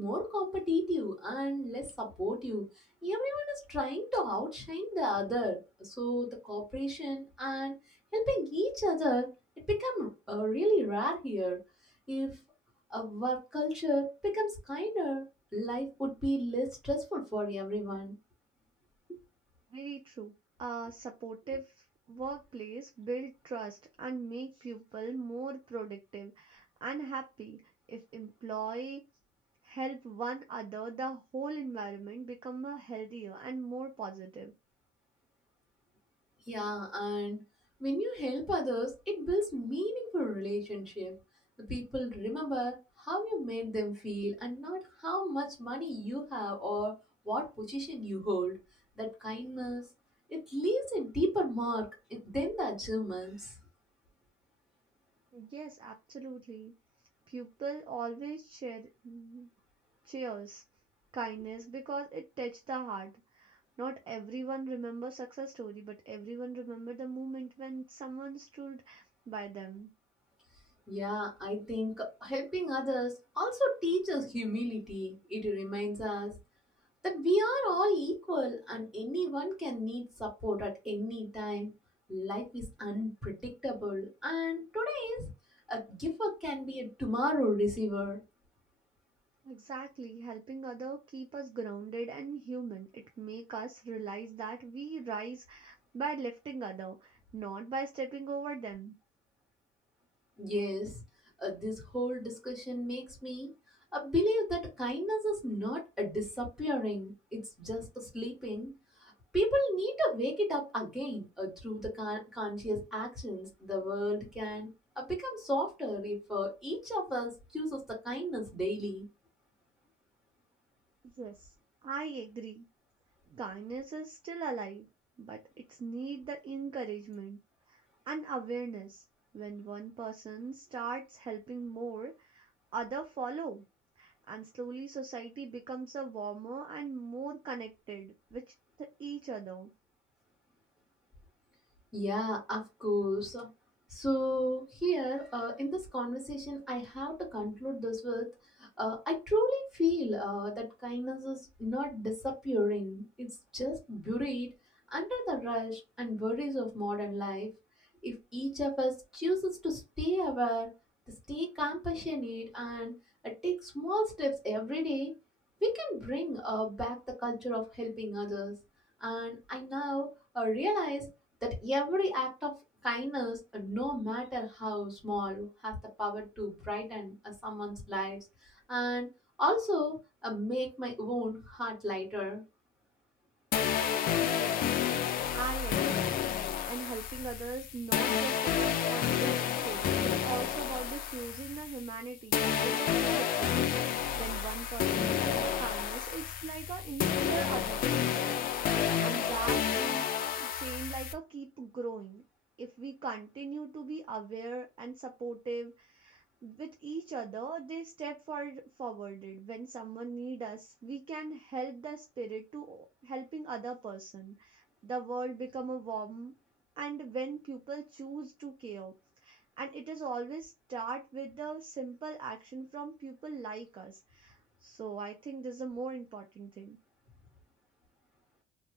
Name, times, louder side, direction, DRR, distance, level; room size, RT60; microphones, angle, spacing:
voice 1, 0.0-2.7 3.0-7.8 8.1-9.3 9.7-11.6 12.1-12.4 12.9-15.2 15.5-18.1 19.1-19.2 36.5-37.4 37.8-41.2 41.6-46.9 47.2-48.6 49.0-49.8 50.3-53.5 70.9-76.4 77.0-81.7 82.1-85.3 85.7-88.2 100.4-101.0 101.4-103.5 103.9-108.7 109.0-114.7 115.0-119.1 141.9-143.5 143.9-148.3 148.6-154.5 154.9-157.5 158.0-160.7 161.3-162.9 163.2-165.1 165.6-168.5 169.0-171.1 171.4-172.5 172.8-179.1 179.4-182.4, equal, ahead, -1 dB, 1.2 m, -33 dB
voice 2, 19.7-20.3 20.6-27.6 27.9-29.0 29.6-34.5 55.3-56.7 57.3-59.5 60.0-60.6 61.1-69.9 89.4-98.9 121.2-121.5 121.8-122.6 123.3-124.9 125.2-125.4 125.7-127.4 127.7-127.8 128.1-129.0 129.3-133.6 134.0-139.7 184.2-184.9 185.3-186.2 186.4-200.1 200.4-202.2 202.6-216.3 216.8-218.9 219.2-226.8, right 4 dB, 25° right, 5 dB, 0.3 m, -40 dB
sound 1, 183.5-192.0 192.3-201.1, left 9 dB, 45° left, 0.4 m, -30 dB
2.8 x 2.1 x 3.3 m, 0.25 s
cardioid pair, 170°, 20 cm